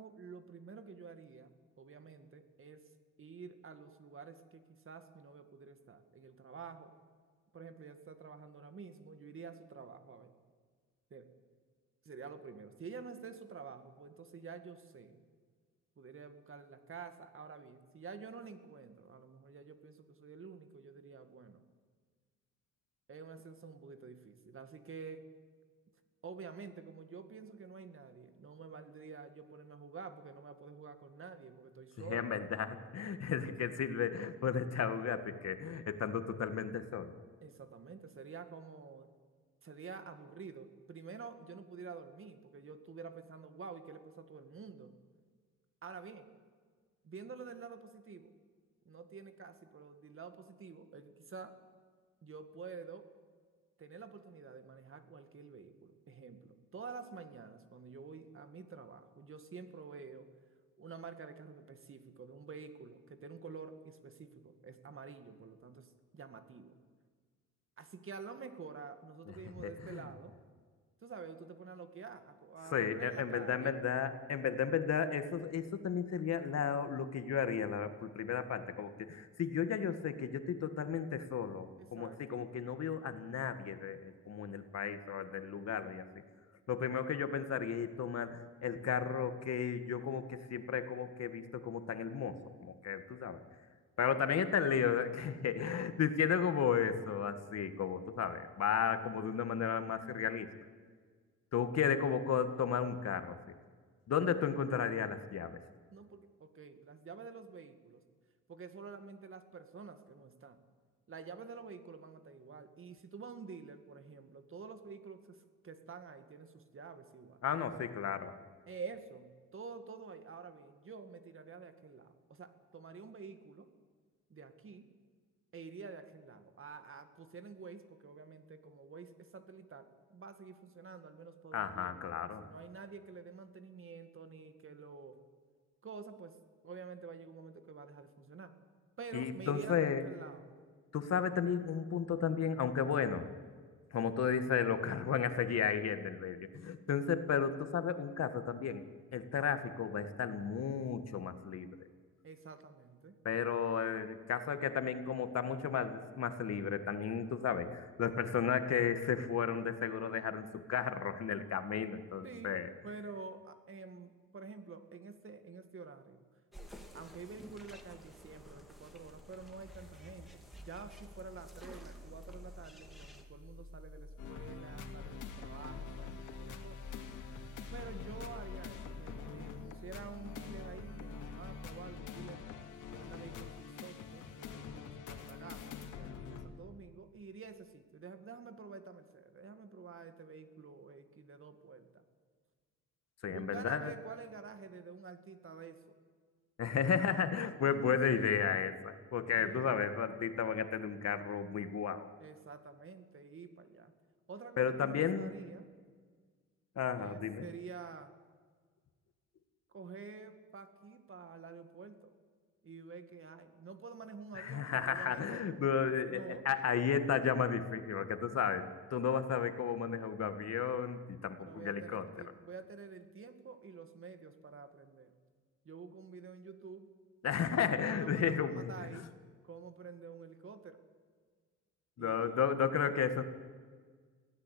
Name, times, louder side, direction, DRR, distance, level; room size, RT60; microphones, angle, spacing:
voice 1, 0.0-1.5 1.8-2.9 3.2-6.9 7.5-10.3 11.1-11.3 12.0-15.2 16.0-21.6 23.1-25.3 26.2-32.3 33.6-33.7 37.4-39.1 39.6-44.9 45.8-46.3 47.0-48.3 48.9-51.6 52.2-53.1 53.8-60.3 60.8-66.8 67.8-70.4 71.0-73.8 81.8-82.4 105.9-108.0 108.5-110.6 111.1-115.4 115.6-117.9 118.7-123.7 124.3-124.9 125.5-132.1 132.4-135.2 135.8-136.4 136.6-138.5 139.0-140.5 152.2-153.2 162.2-166.2 166.9-176.8 177.7-182.4 182.9-192.0 193.3-195.9 196.7-196.8 197.6-198.3 199.3-199.8 202.2-203.9 204.3-205.7 207.0-208.1 209.7-212.2 212.6-215.4 216.1-216.5 221.4-225.1 225.6-226.9 227.9-229.1 229.4-230.8 232.0-232.4 232.8-233.0, right 5 dB, 45° right, 9 dB, 2.2 m, -49 dB
voice 2, 32.1-37.1 69.6-70.0 72.7-86.0 86.7-93.4 94.0-100.5 101.5-103.4 104.1-105.6 117.4-118.3 131.5-132.4 139.1-140.0 140.9-143.2 143.9-148.8 149.1-151.7 153.3-162.7 193.2-193.9 196.6-202.1 204.6-205.3 206.8-207.5 214.4-222.1 227.2-228.7 232.0-233.2, left 7 dB, 60° left, 10 dB, 1.8 m, -34 dB
sound 1, 166.5-173.2, equal, ahead, 3.2 m, -54 dB
sound 2, 169.4-182.1, left 1 dB, 15° left, 4.2 m, -50 dB
sound 3, 174.2-186.5, left 7 dB, 80° left, 2.5 m, -46 dB
23.5 x 16.5 x 8.5 m, 1.5 s
cardioid pair, 90°, 30 cm